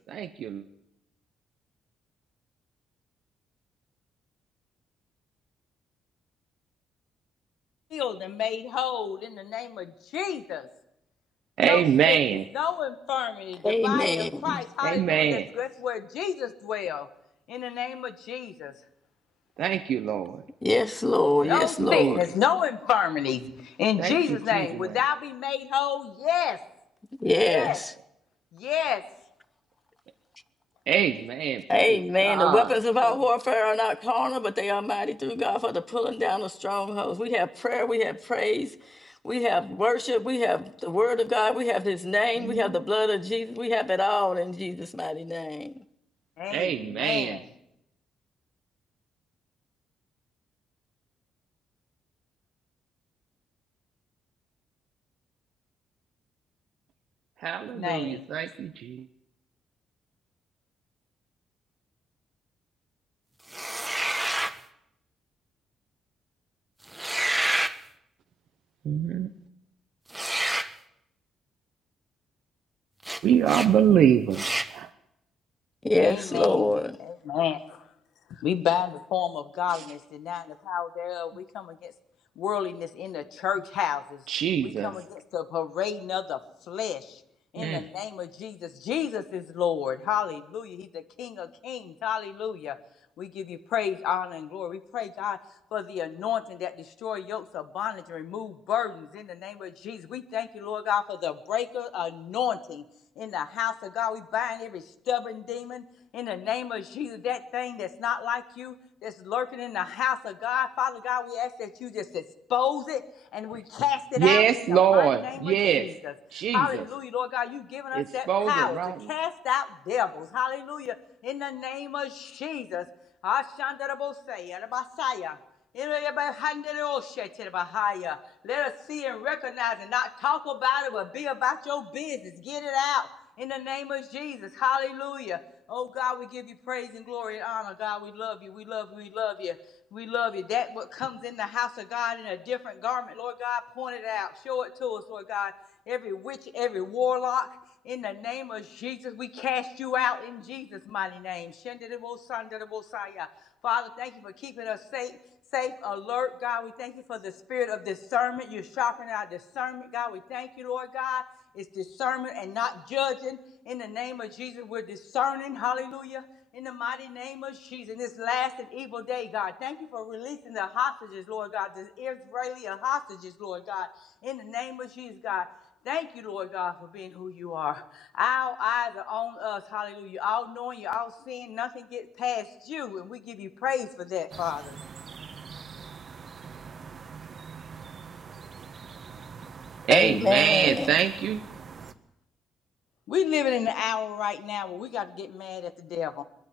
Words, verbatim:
Thank you. Healed and made whole in the name of Jesus. Amen. No infirmity, the body of Christ. Hallelujah. That's where Jesus dwells. In the name of Jesus. Thank you, Lord. Yes, Lord. No yes, sickness, Lord. No infirmities. In Thank Jesus' you, name. Jesus. Would thou be made whole? Yes. Yes. Yes. Amen. Amen. The weapons of our warfare are not carnal, but they are mighty through God for the pulling down of strongholds. We have prayer, we have praise, we have worship, we have the word of God, we have his name, we have the blood of Jesus, we have it all in Jesus' mighty name. Amen. Hallelujah. Thank you, Jesus. Mm-hmm. We are believers. Yes, Amen. Lord. Amen. We bind the form of godliness, denying the power thereof. We come against worldliness in the church houses. Jesus. We come against the parading of the flesh in mm. the name of Jesus. Jesus is Lord. Hallelujah. He's the King of kings. Hallelujah. We give you praise, honor, and glory. We pray, God, for the anointing that destroys yokes of bondage and remove burdens in the name of Jesus. We thank you, Lord God, for the breaker anointing in the house of God. We bind every stubborn demon in the name of Jesus. That thing that's not like you, that's lurking in the house of God. Father God, we ask that you just expose it and we cast it yes, out in the Lord. Mighty name yes, of Jesus. Jesus. Hallelujah, Lord God. You've given us expose that power right. to cast out devils. Hallelujah. In the name of Jesus. Let us see and recognize and not talk about it, but be about your business. Get it out in the name of Jesus. Hallelujah. Oh, God, we give you praise and glory and honor. God, we love you. We love you. We love you. We love you. That what comes in the house of God in a different garment, Lord God, point it out. Show it to us, Lord God. Every witch, every warlock, in the name of Jesus, we cast you out in Jesus' mighty name. Father, thank you for keeping us safe, safe, alert. God, we thank you for the spirit of discernment. You're sharpening our discernment. God, we thank you, Lord God. It's discernment and not judging. In the name of Jesus, we're discerning. Hallelujah. In the mighty name of Jesus, in this last and evil day, God. Thank you for releasing the hostages, Lord God, the Israeli hostages, Lord God. In the name of Jesus, God. Thank you, Lord God, for being who you are. Our eyes are on us. Hallelujah. All knowing, you're all seeing. Nothing gets past you. And we give you praise for that, Father. Amen. Thank you. We're living in the hour right now where we got to get mad at the devil.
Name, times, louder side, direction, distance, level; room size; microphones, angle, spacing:
voice 1, 0.1-0.6 11.6-12.4 14.8-15.5 19.6-20.4 21.4-22.2 24.0-24.9 30.9-32.7 33.0-33.1 42.4-42.7 46.5-47.4 57.4-59.1 68.8-69.3 73.2-74.9 79.7-79.8 84.3-84.9 87.6-87.8 114.2-115.9 116.3-116.8 117.9-118.9 189.8-191.4, right 9 dB, 75° right, 1.0 m, -24 dB
voice 2, 7.9-10.7 11.6-12.2 12.5-17.1 17.5-18.7 21.4-26.6 27.5-27.8 28.5-29.0 46.4-47.4 57.7-58.3 76.0-77.8 78.3-81.9 82.4-84.2 84.6-86.4 86.7-87.2 87.5-92.8 93.2-95.4 95.7-102.8 103.2-105.8 106.1-108.7 109.0-113.0 113.3-116.1 116.5-118.8 119.1-121.0 121.2-122.9 123.2-125.4 125.7-128.2 128.4-133.1 133.4-135.4 135.7-139.6 139.9-145.5 145.9-147.5 147.8-153.3 153.6-155.2 155.5-161.2 161.5-163.4 163.6-166.2 166.5-173.9 174.2-175.5 175.8-184.8 193.1-196.2, left 9 dB, 80° left, 1.5 m, -31 dB
voice 3, 13.6-14.6 20.6-22.2 27.2-27.7 31.7-45.8 75.8-77.0 189.9-190.9, left 2 dB, 15° left, 1.0 m, -25 dB
sound 1, 63.5-64.6 66.9-67.8 70.1-70.7 73.0-73.2 73.5-73.7 74.3-74.7, right 1 dB, 10° right, 1.3 m, -28 dB
sound 2, 184.3-191.9, right 5 dB, 50° right, 1.5 m, -44 dB
21.0 x 13.5 x 10.0 m
cardioid pair, 90°, 0 cm